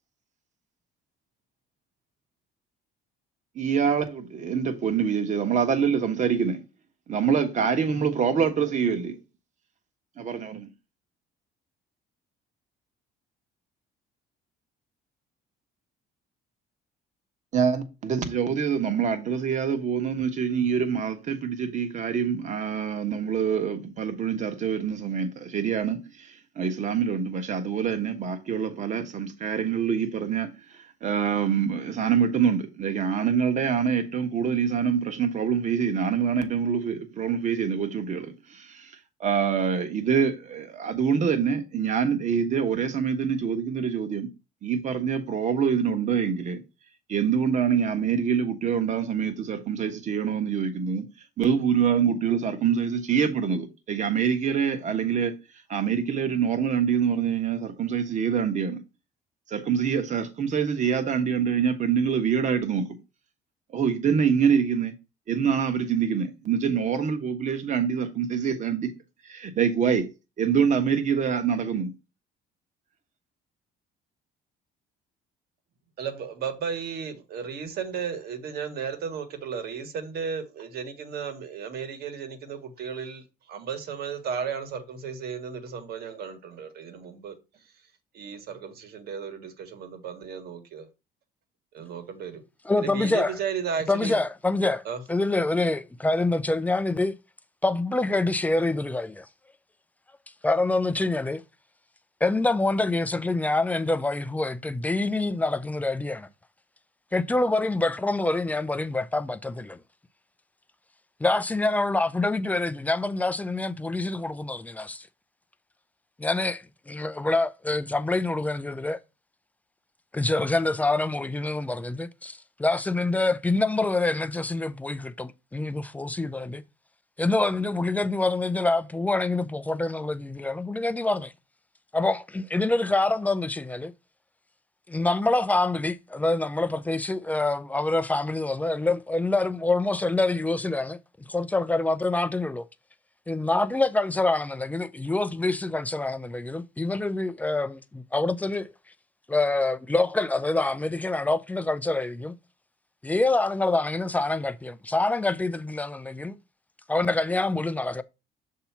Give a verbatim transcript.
ഇയാളെ എന്റെ പൊന്ന് വിജയിച്ചത്, നമ്മൾ അതല്ലല്ലോ സംസാരിക്കുന്നേ. നമ്മള് കാര്യം നമ്മൾ പ്രോബ്ലം അഡ്രസ് ചെയ്യുമല്ലേ. ആ പറഞ്ഞു പറഞ്ഞു. ഞാൻ എന്റെ ചോദ്യം നമ്മൾ അഡ്രസ് ചെയ്യാതെ പോകുന്നതെന്ന് വെച്ച് കഴിഞ്ഞാൽ ഈ ഒരു മതത്തെ പിടിച്ചിട്ട് ഈ കാര്യം നമ്മള് പലപ്പോഴും ചർച്ച വരുന്ന സമയത്ത് ശരിയാണ്, ഇസ്ലാമിലുണ്ട്. പക്ഷെ അതുപോലെ തന്നെ ബാക്കിയുള്ള പല സംസ്കാരങ്ങളിലും ഈ പറഞ്ഞ സാധനം വെട്ടുന്നുണ്ട്. ലൈക്ക് ആണുങ്ങളുടെ ആണ് ഏറ്റവും കൂടുതൽ ഈ സാധനം പ്രശ്നം പ്രോബ്ലം ഫേസ് ചെയ്യുന്നത്. ആണുങ്ങളാണ് ഏറ്റവും കൂടുതൽ പ്രോബ്ലം ഫേസ് ചെയ്യുന്നത്, കൊച്ചുകുട്ടികൾ. ഇത് അതുകൊണ്ട് തന്നെ ഞാൻ ഇത് ഒരേ സമയത്ത് തന്നെ ചോദിക്കുന്ന ഒരു ചോദ്യം, ഈ പറഞ്ഞ പ്രോബ്ലം ഇതിനുണ്ടോ എങ്കിൽ എന്തുകൊണ്ടാണ് ഈ അമേരിക്കയിൽ കുട്ടികൾ ഉണ്ടാകുന്ന സമയത്ത് സർക്കംസൈസ് ചെയ്യണോ എന്ന് ചോദിക്കുന്നത്? ബഹുഭൂരിഭാഗം കുട്ടികൾ സർക്കംസൈസ് ചെയ്യപ്പെടുന്നത് ലൈക്ക് അമേരിക്കയിലെ അല്ലെങ്കിൽ അമേരിക്കയിലെ ഒരു നോർമൽ അണ്ടി എന്ന് പറഞ്ഞു കഴിഞ്ഞാൽ സർക്കംസൈസ് ചെയ്ത അണ്ടിയാണ്. സർക്കംസൈ സർക്കംസൈസ് ചെയ്യാത്ത അണ്ടി കണ്ടു കഴിഞ്ഞാൽ പെണ്ണുങ്ങൾ വിയർഡായിട്ട് നോക്കും. ഓ ഇതന്നെ ഇങ്ങനെ ഇരിക്കുന്നേ എന്നാണ് അവർ ചിന്തിക്കുന്നത്. എന്ന് വെച്ചാൽ നോർമൽ പോപ്പുലേഷന്റെ അണ്ടി സർക്കംസൈസ് ചെയ്ത അണ്ടി. Like why? എന്തുകൊണ്ട് അമേരിക്ക ഇത് നടക്കുന്നു? അല്ല ബബ്ബ, ഈ റീസെന്റ് ഇത് ഞാൻ നേരത്തെ നോക്കിയിട്ടുള്ള റീസെന്റ് ജനിക്കുന്ന അമേരിക്കയിൽ ജനിക്കുന്ന കുട്ടികളിൽ അമ്പത് ശതമാനം താഴെയാണ് സർക്കംസൈസ് ചെയ്യുന്ന ഒരു സംഭവം ഞാൻ കണ്ടിട്ടുണ്ട് കേട്ടോ. ഇതിനു മുമ്പ് ഈ സർക്കംസിഷന്റെ ഏതൊരു ഡിസ്കഷൻ വന്നപ്പോ അന്ന് ഞാൻ നോക്കിയതാ. നോക്കേണ്ടി വരും. ഇതില് ഒരു കാര്യം എന്ന് വെച്ചാൽ ഞാനിത് പബ്ലിക് ആയിട്ട് ഷെയർ ചെയ്തൊരു കാര്യമാണ്. കാരണം എന്താന്ന് വെച്ച് കഴിഞ്ഞാല് എന്റെ മോന്റെ കേസിൽ ഞാനും എന്റെ വൈഫുമായിട്ട് ഡെയിലി നടക്കുന്ന ഒരു അടിയാണ്. കെട്ടിയോള് പറയും ബെറ്റർ എന്ന് പറയും, ഞാൻ പറയും വെട്ടാൻ പറ്റത്തില്ലെന്ന്. ലാസ്റ്റ് ഞാൻ അവളുടെ അഫിഡവിറ്റ് വരെ വെച്ചു. ഞാൻ പറഞ്ഞു ലാസ്റ്റ് നിന്ന് ഞാൻ പോലീസിന് കൊടുക്കുന്നു പറഞ്ഞു. ലാസ്റ്റ് ഞാൻ ഇവിടെ കംപ്ലൈന്റ് കൊടുക്കാനെതിരെ ചെറുക്കന്റെ സാധനം മുറിക്കുന്നതെന്നും പറഞ്ഞിട്ട് ലാസ്റ്റ് നിന്റെ പിൻ നമ്പർ വരെ എൻ എച്ച് എസിൽ പോയി കിട്ടും, നീ ഇത് ഫോഴ്സ് ചെയ്താല് എന്ന് പറഞ്ഞിട്ട് പുള്ളിക്കാരത്തി പറഞ്ഞു വെച്ചാൽ ആ പോവുകയാണെങ്കിൽ പൊക്കോട്ടെ എന്നുള്ള രീതിയിലാണ് പുള്ളിക്കാരത്തി പറഞ്ഞത്. അപ്പം ഇതിൻ്റെ ഒരു കാരണം എന്താണെന്ന് വെച്ച് കഴിഞ്ഞാൽ നമ്മളെ ഫാമിലി, അതായത് നമ്മളെ പ്രത്യേകിച്ച് അവരുടെ ഫാമിലി എന്ന് പറഞ്ഞാൽ എല്ലാം എല്ലാവരും ഓൾമോസ്റ്റ് എല്ലാവരും യു എസിലാണ്. കുറച്ച് ആൾക്കാർ മാത്രമേ നാട്ടിലുള്ളൂ. ഈ നാട്ടിലെ കൾച്ചർ ആണെന്നുണ്ടെങ്കിലും യു എസ് ബേസ്ഡ് കൾച്ചർ ആണെന്നുണ്ടെങ്കിലും ഇവരുടെ ഒരു അവിടുത്തെ ഒരു ലോക്കൽ, അതായത് അമേരിക്കൻ അഡോപ്റ്റഡ് കൾച്ചർ ആയിരിക്കും. ഏത് ആണുങ്ങളതാണെങ്കിലും സാധനം കട്ട് ചെയ്യണം. സാധനം കട്ട് ചെയ്തിട്ടില്ല എന്നുണ്ടെങ്കിൽ അവന്റെ കല്യാണം പോലും നടക്കണം.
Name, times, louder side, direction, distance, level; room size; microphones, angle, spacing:
voice 1, 3.5-6.6 7.1-9.2 10.2-10.7 17.5-30.5 31.0-38.9 39.2-44.3 44.6-46.6 47.1-51.1 51.4-55.4 55.7-58.8 59.5-62.9 63.7-64.9 65.3-68.9 69.2-70.1 70.4-71.9, right 7 dB, 45° right, 1.1 m, -25 dB
voice 2, 76.0-87.3 88.1-90.9 91.7-92.4 92.8-94.2 94.8-95.0, right 6 dB, 65° right, 1.4 m, -34 dB
voice 3, 92.7-93.4 93.9-94.8 95.1-97.1 97.6-99.3 100.4-101.4 102.2-106.3 107.1-109.8 111.2-115.1 116.2-119.0 120.1-126.6 127.2-131.3 131.9-133.9 134.9-141.0 141.3-142.7 143.3-148.7 149.3-152.4 153.0-156.4 156.9-158.0, left 2 dB, 10° left, 0.4 m, -26 dB
6.8 x 2.8 x 5.7 m
cardioid pair, 110°, 17 cm